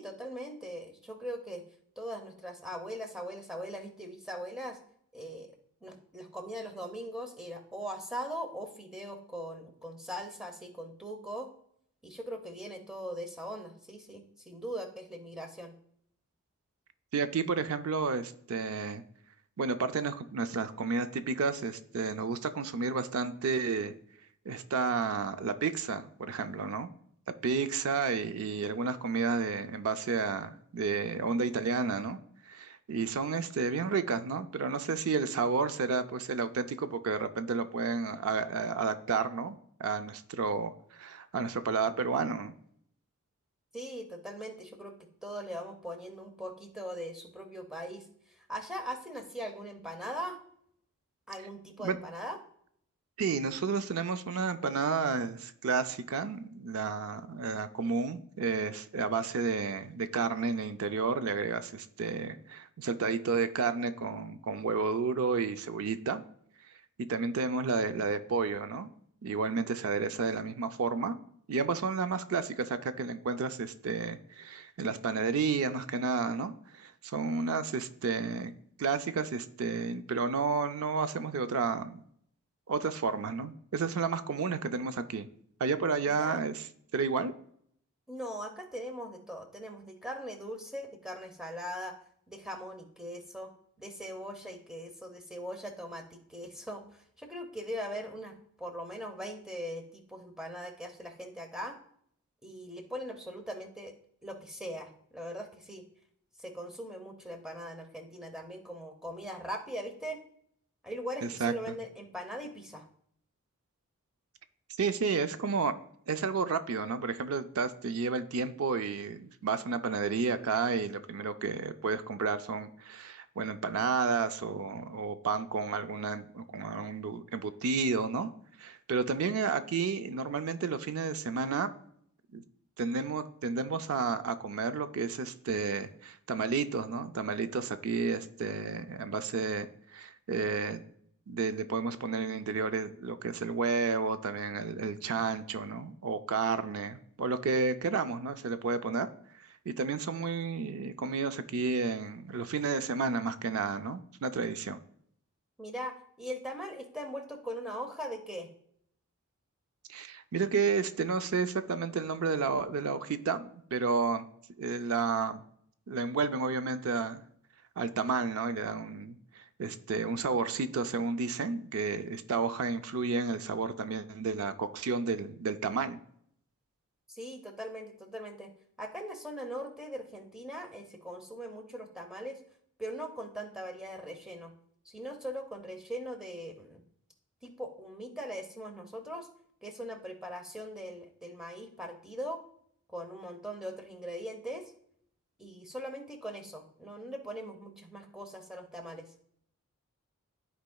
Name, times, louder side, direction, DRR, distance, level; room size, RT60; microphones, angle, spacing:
voice 1, 0.0-1.6 2.0-4.8 5.1-5.5 5.8-11.5 12.0-15.7 43.7-44.9 45.2-48.1 48.5-50.4 51.3-52.4 86.1-86.4 88.1-92.0 92.3-93.5 93.8-101.8 102.4-103.9 104.2-105.8 106.4-110.2 110.8-112.9 155.6-158.5 177.1-178.5 178.8-182.4 182.8-184.5 184.8-186.8 187.4-189.3 189.6-192.4 192.9-194.7 195.4-199.1, equal, 5° right, 4 dB, 0.8 m, -40 dB
voice 2, 17.1-19.0 19.6-23.9 24.5-26.9 27.4-32.2 32.5-42.5 51.8-52.0 53.2-66.2 67.0-68.9 69.2-71.2 71.5-78.5 78.8-82.0 82.7-85.3 85.6-86.7 86.9-87.3 111.4-111.5 114.8-115.7 116.1-128.3 128.6-131.7 132.3-132.4 132.8-140.8 141.3-149.1 149.7-154.8 159.9-164.3 164.6-165.4 165.9-167.2 167.8-176.0, right 5 dB, 85° right, 10 dB, 0.5 m, -31 dB
13.5 x 4.6 x 2.3 m, 0.66 s
head